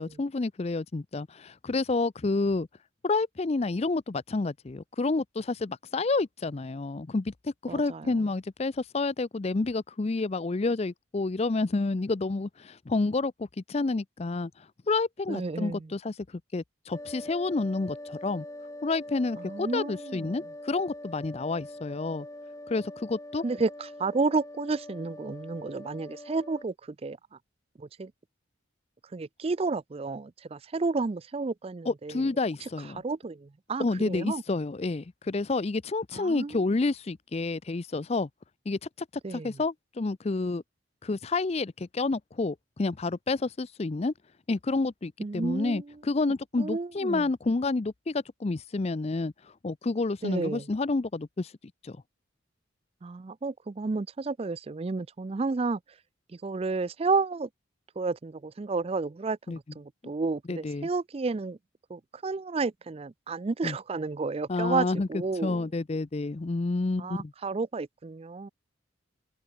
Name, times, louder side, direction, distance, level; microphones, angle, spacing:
voice 1, 0.0-2.7 3.0-14.5 14.9-16.1 16.5-18.5 18.8-22.3 22.7-23.4 31.9-33.0 33.8-38.3 38.7-38.8 39.3-40.6 41.0-44.1 44.5-49.3 49.6-51.5 51.8-52.0 59.5-59.6 60.5-60.9 63.6-63.8 64.5-65.1 65.4-67.3, left 3 dB, 30° left, 0.5 m, -29 dB
voice 2, 7.7-8.1 15.3-15.9 19.4-20.4 23.4-27.2 27.8-28.1 29.1-32.3 33.0-34.4 36.1-36.6 39.2-39.6 45.2-45.9 46.6-47.3 50.2-50.7 53.0-55.8 56.3-57.5 58.0-61.6 61.9-65.7 67.0-68.5, right 3 dB, 30° right, 0.4 m, -31 dB
sound 1, 16.9-26.6, left 1 dB, 15° left, 2.6 m, -43 dB
head